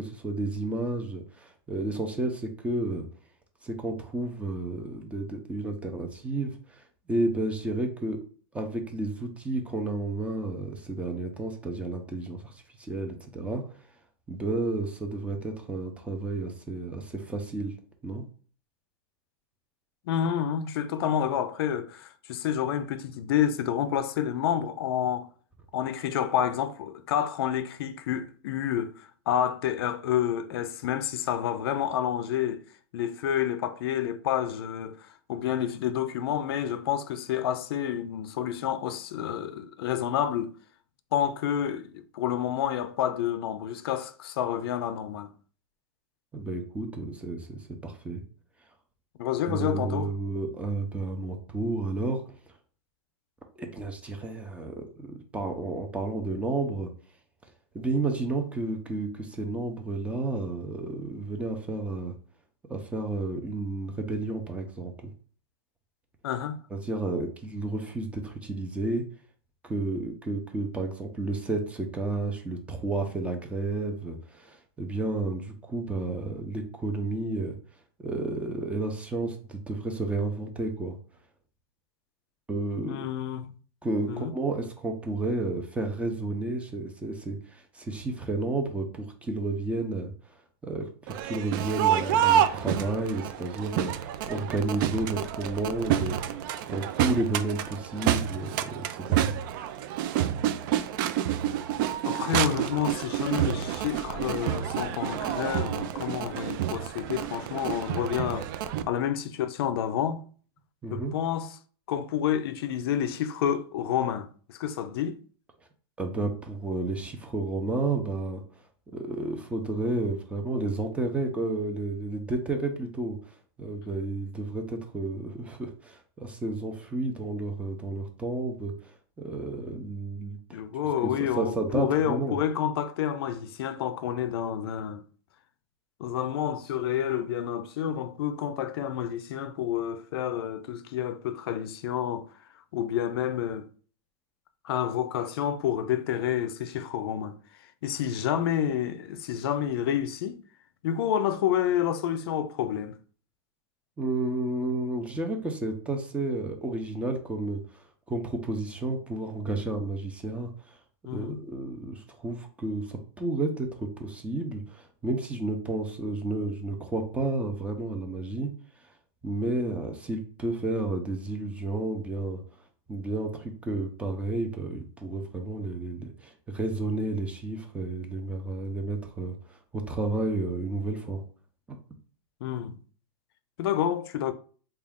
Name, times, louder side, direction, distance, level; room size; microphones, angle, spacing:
voice 1, 0.0-3.1 3.6-8.2 8.5-13.6 14.3-17.7 18.0-18.2 46.3-48.2 49.5-52.2 53.6-56.9 57.7-62.1 62.7-65.1 66.7-69.0 69.6-77.6 78.0-81.0 82.5-83.1 83.8-90.1 90.6-96.3 96.7-99.4 110.8-111.1 116.0-118.4 118.9-123.2 123.6-130.6 131.0-132.4 154.0-157.6 158.1-160.5 161.1-168.5 169.2-172.4 172.9-181.2 181.7-181.8, right 2 dB, 10° right, 0.6 m, -31 dB
voice 2, 20.1-25.3 25.7-32.6 32.9-40.6 41.1-45.3 49.2-50.1 66.2-66.6 82.8-83.5 84.1-84.3 102.0-108.5 108.9-110.2 110.9-111.5 111.9-115.2 130.5-135.0 136.0-142.3 142.7-143.7 144.6-147.4 147.8-150.4 150.8-153.0 161.1-161.4 182.4-182.8 183.6-184.3, left 10 dB, 75° left, 0.4 m, -29 dB
Crowd, 91.1-108.8, right 10 dB, 55° right, 0.4 m, -29 dB
3.6 x 2.3 x 3.5 m
supercardioid pair, 140°, 13 cm